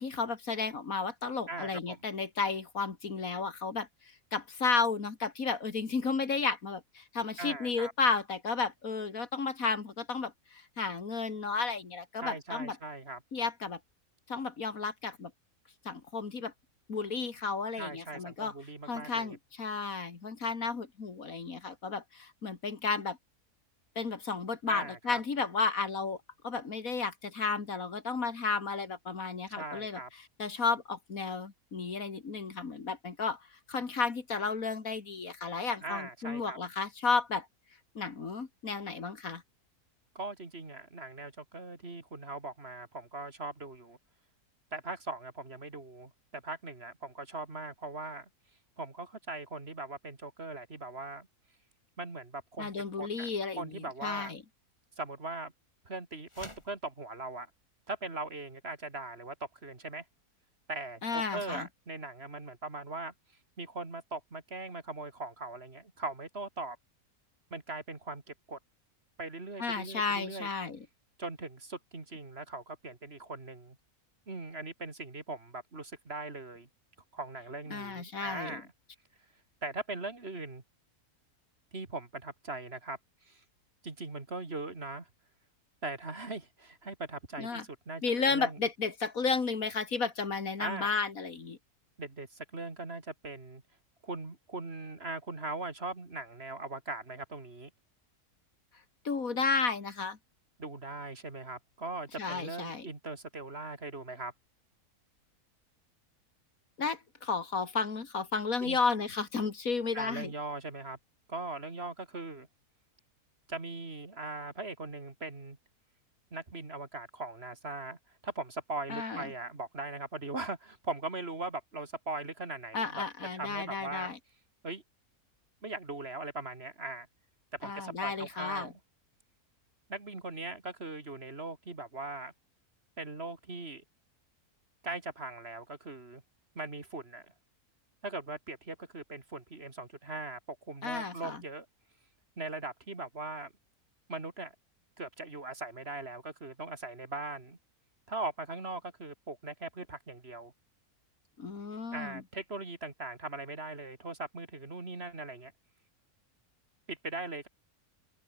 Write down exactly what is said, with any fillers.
ที่เขาแบบแสดงออกมาว่าตลก อา อะไรอย่างเงี้ย ครับผม แต่ในใจความจริงแล้วอะ เขาแบบกลับเศร้าเนาะ กับที่แบบ เออ จริง ๆ ก็ไม่ได้อยากมาแบบทำอาอชา ีพนี้ครหรัือบ เปล่า แต่ก็แบบ เออ ก็ต้องมาทำ เพราะก็ต้องแบบหาเงินเนาะ อะไรอย่างเงี้ย แล้วก็ใแบบชต่ ้องแบบๆ ใช่ครับ เทียบกับแบบ ต้องแบบยอมรับกับแบบ สังคมที่แบบบุลลีเขา อะไรอย่างเงี้ใยช่ ค่ะ ๆ มสัันกงค็ มบุลลีมค่อนาก ขๆ ้เลาง ย ใช่ ค่อนข้างน่าหดหู่ อะไรอย่างเงี้ยค่ะ ก็แบบเหมือนเป็นการแบบ เป็นแบบ สอง บทบอา าทแล้วกครััน บ ที่แบบว่า อ่า เราก็แบบไม่ได้อยากจะทำ แต่เราก็ต้องมาทำ อะไรแบบประมาณเนี้ยใคช่ะ ก็เลยแบบครับ จะชอบออกแนวนี้ อะไรนิดหนึ่งค่ะ เหมือนแบบมันก็ค่อนข้างที่จะเล่าเรื่องได้ดีอะค่ะ แล้วอย่างอขา องคใชุณหมวกลครับ ่ะคะ ชอบแบบหนังแนวไหนบ้างคะ? ก็จริง ๆ อะ หนังแนว Joker ที่คุณ House บอกมาผมก็ชอบดูอยู่ แต่ภาค สอง อะผมยังไม่ดู แต่ภาค หนึ่ง อะผมก็ชอบมาก เพราะว่าผมก็เข้าใจคนที่แบบว่าเป็นโจ๊กเกอร์แหละ ที่แบบว่ามันเหมือนแบบคอน าเกโด็นบบุลลกด ี อะ อะไรอย่คนางทงี่้ แบบใวช่า ่ สมมุติว่าเพื่อนตี เพื่อน เพื่อนตบหัวเราอะ ถ้าเป็นเราเองก็อาจจะด่าหรือว่าตบคืน ใช่ไหม แต่อา โจ๊กเกอรค์อะ ะ ในหนังอะมันเหมือนประมาณว่า มีคนมาตบ มาแกล้ง มาขโมยของเขา อะไรเงี้ย เขาไม่โต้ตอบ มันกลายเป็นความเก็บกดไปเรื่อย ๆ อไปา เรื่ใอย ๆ ไปเรื่อชย ่ ๆ ๆ จนถึงสุดจริง ๆ แล้วเขาก็เปลี่ยนเป็นอีกคนหนึ่ง อืม อันนี้เป็นสิ่งที่ผมแบบรู้สึกได้เลย ข ของหนังเรื่องอา นี้ ใช่ อา แต่ถ้าเป็นเรื่องอื่น ที่ผมประทับใจนะครับ จริง ๆ มันก็เยอะนะ แต่ถ้า ให้ ให้ประทับใจอทา ี่สุดน่าจมีะเเปร็น่ื่องเรแืบ่อง บเด็ด ๆ สักเรื่องหนึ่งไหมคะ ที่แบบจะมาแนะนำบอา ้าน อะไรอย่างงี้? เด็ด ๆ สักเรื่องก็น่าจะเป็น คุณ คุณ อ่า คุณ House อะชอบหนังแนวอวกาศไหมครับตรงนี้? ดูได้นะคะ ดูได้ใช่ไหมครับ ก็จะใเป็นเรื่ชอง ่ ๆ Interstellar เคยดูไหมครับ? แรก ขอ ขอฟัง ขอฟังเรื่องอิน ย่อหน่อยค่ะ จำชื่อไม่อไา ด้ เรื่องย่อใช่ไหมครับ ก็เรื่องย่อก็คือ จะมี อ่า พระเอกคนหนึ่งเป็นนักบินอวกาศของ NASA ถ้าผมสปอยล์อลึกไปา อะบอกได้นะครับ พอดี ว่า ผมก็ไม่รู้ว่าแบบเราสปอยล์ลึกขนาดไหน อา แบบจะทๆ ๆ ไำให้แบบว่า ด้ ๆ ๆ เฮ้ย ไม่อยากดูแล้ว อะไรประมาณเนี้ย อา แต่ผอาม จะสไดป้อยล์เลยคค่ร่าว ะ ๆ นักบินคนเนี้ย ก็คืออยู่ในโลกที่แบบว่า เป็นโลกที่ใกล้จะพังแล้ว ก็คือมันมีฝุ่นน่ะ ถ้าเกิดว่าเปรียบเทียบ ก็คือเป็นฝุ่น PM 2.5 ปกคลุมอโลา ก โลค่กะ เยอะ ในระดับที่แบบว่ามนุษย์อะเกือบจะอยู่อาศัยไม่ได้แล้ว ก็คือต้องอาศัยในบ้าน ถ้าออกมาข้างนอก ก็คือปลูกได้แค่พืชผักอย่างเดียว อือ่า ม เทคโนโลยีต่าง ๆ ทำอะไรไม่ได้เลย โทรศัพท์มือถือนู่นนี่นั่น อะไรเงี้ย ปิดไปได้เลย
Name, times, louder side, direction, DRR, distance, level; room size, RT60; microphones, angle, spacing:
voice 1, 0.0-3.9 4.3-12.8 13.3-13.8 14.3-15.3 15.9-16.5 16.9-18.5 18.9-23.2 24.0-26.2 26.4-30.0 30.4-33.4 33.7-37.5 38.0-39.4 52.6-54.4 61.0-61.7 69.6-70.9 77.7-78.6 87.4-87.6 88.0-91.6 99.0-100.2 102.2-102.9 106.8-110.3 118.9-119.3 122.7-124.2 127.6-128.7 140.8-141.4 151.4-152.2, left 4 dB, 60° left, 2.6 m, -33 dB
voice 2, 1.5-2.1 7.4-7.9 12.2-13.2 17.8-19.4 24.7-25.2 29.5-30.1 35.8-36.6 40.1-44.0 44.7-48.3 48.8-51.3 52.0-52.7 53.0-53.3 53.6-54.3 55.0-55.5 55.8-57.5 57.9-59.3 59.6-60.0 60.7-63.1 63.6-66.8 67.5-68.6 69.2-70.5 71.2-73.8 74.3-76.7 77.1-78.7 79.6-80.6 81.7-83.0 83.2-83.4 83.8-85.1 85.8-88.6 90.6-90.9 92.0-93.6 94.0-97.7 100.6-104.3 108.6-108.8 109.9-111.0 111.3-112.5 113.5-115.6 116.3-118.0 118.2-123.0 123.3-124.1 124.6-124.8 125.6-127.1 127.5-128.7 129.9-132.3 133.0-133.8 134.8-136.2 136.5-137.2 138.0-141.7 142.4-143.5 144.1-144.5 145.0-147.6 148.1-150.5 151.9-155.5 156.9-157.5, right 2 dB, 40° right, 2.9 m, -40 dB
sound 1, 56.3-56.8, left 1 dB, 20° left, 3.9 m, -47 dB
open air
omnidirectional pair, 1.6 m